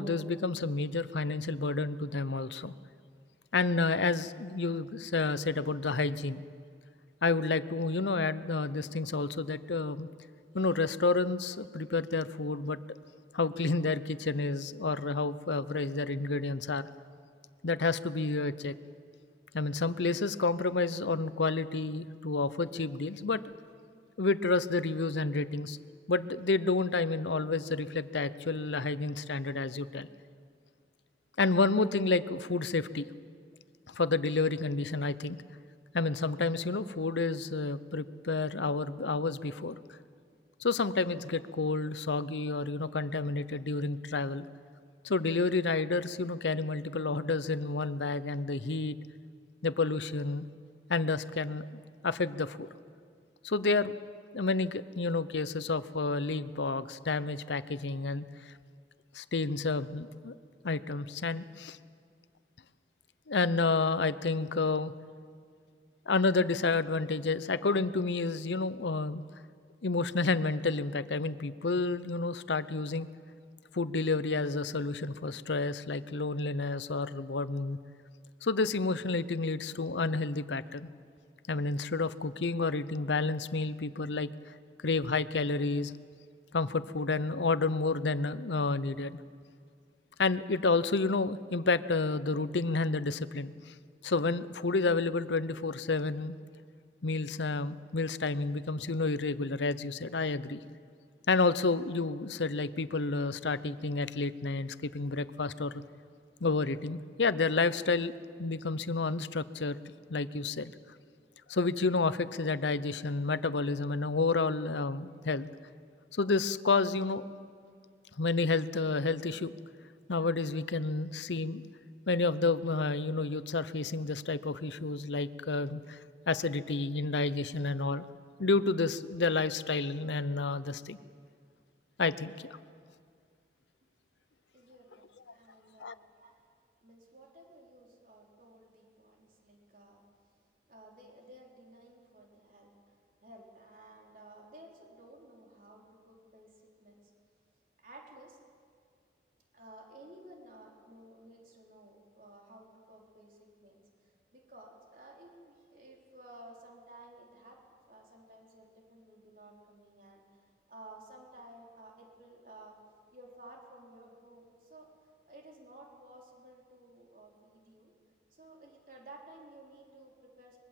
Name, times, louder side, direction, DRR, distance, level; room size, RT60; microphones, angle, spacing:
voice 1, 0.0-2.7 3.5-6.4 7.2-10.1 10.5-12.8 13.3-16.9 17.6-18.7 19.5-23.4 24.2-25.8 26.1-30.1 31.4-33.0 33.9-35.4 35.9-39.8 40.6-44.5 45.0-49.0 49.6-50.5 50.9-51.6 52.0-52.7 53.4-53.9 54.3-58.5 59.1-60.3 60.6-61.8 63.3-64.9 66.1-69.2 69.8-73.1 73.7-77.8 78.4-80.9 81.5-84.3 84.8-85.9 86.5-89.2 90.2-93.7 94.0-96.4 97.0-100.6 101.3-105.8 106.4-108.1 108.4-109.8 110.1-110.7 111.5-115.5 116.2-117.2 118.2-119.5 120.1-121.6 122.1-126.0 126.3-128.1 128.4-131.0 132.0-132.6 135.8-135.9, left 3 dB, 85° left, 15 dB, 0.8 m, -30 dB
voice 2, 134.5-136.3 136.8-140.0 140.7-143.0 143.2-146.5 146.8-147.0 147.8-148.4 149.5-160.2 160.7-162.8 163.1-164.9 165.3-167.9 168.3-170.6, right 1 dB, 50° right, 0 dB, 3.8 m, -54 dB
24.5 x 22.0 x 7.5 m, 2.1 s
head